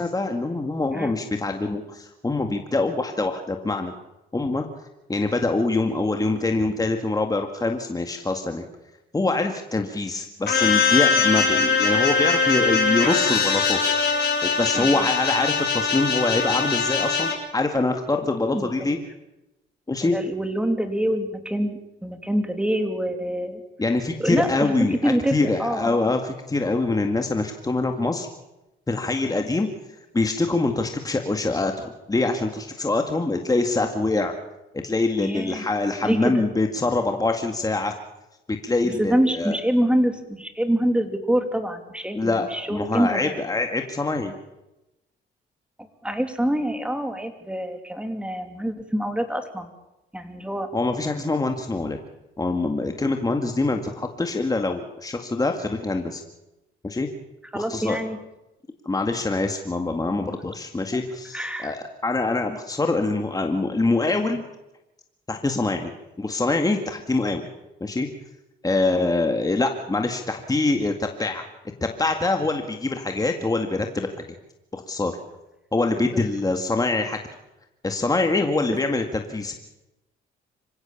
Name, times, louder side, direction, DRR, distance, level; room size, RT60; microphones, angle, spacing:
voice 1, 0.0-3.9 4.3-4.7 5.1-8.7 9.1-13.8 14.4-19.0 19.9-20.1 23.8-28.3 28.9-29.7 30.1-34.3 34.8-37.9 38.5-39.6 42.2-44.3 50.7-52.0 52.4-56.2 56.8-57.1 57.5-58.0 58.9-64.4 65.3-65.9 66.2-67.5 67.8-68.1 68.6-71.5 71.8-74.1 74.7-75.1 75.7-77.2 77.8-79.6, left 3 dB, 20° left, 4 dB, 2.0 m, -24 dB
sound 1, 10.5-17.3, left 5 dB, 55° left, 6.9 m, -21 dB
voice 2, 14.7-15.0 18.5-18.7 20.0-23.6 24.2-24.7 25.0-26.1 35.2-35.6 36.0-36.4 38.8-43.3 46.0-49.7 50.1-50.7 57.5-58.2 61.3-61.8, right 1 dB, 5° right, 6 dB, 3.1 m, -25 dB
26.5 x 16.0 x 7.2 m, 0.96 s
cardioid pair, 90°, 20 cm